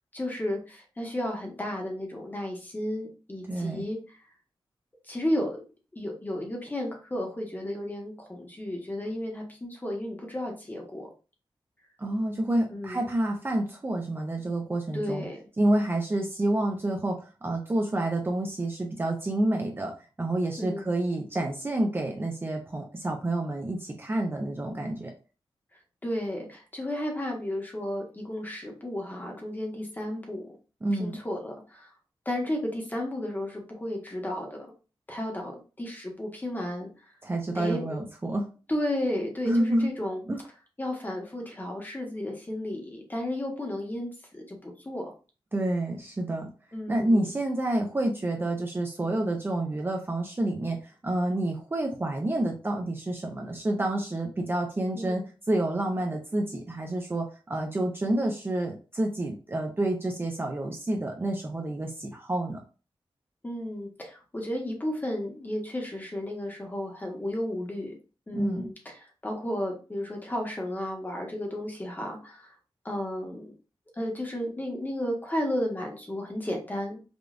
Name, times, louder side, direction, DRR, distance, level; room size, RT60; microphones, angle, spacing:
voice 1, 0.1-4.2 5.1-5.6 5.9-11.1 12.7-13.1 14.9-15.4 20.6-20.9 26.0-30.5 31.0-31.9 32.2-34.7 35.1-36.9 37.6-38.0 38.7-40.2 40.8-45.1 46.7-47.3 49.0-49.2 54.9-55.2 63.4-67.9 68.3-72.5 72.8-73.5 74.0-77.0, left 1 dB, 20° left, 1 dB, 1.0 m, -33 dB
voice 2, 3.5-3.9 12.0-15.2 15.6-25.1 30.8-31.2 37.2-38.5 39.5-39.9 40.3-40.4 45.5-46.5 46.9-62.6 68.3-68.7, right 1 dB, 25° right, 1 dB, 0.5 m, -28 dB
5.0 x 2.4 x 2.4 m, 0.34 s
wide cardioid pair, 155°, 10 cm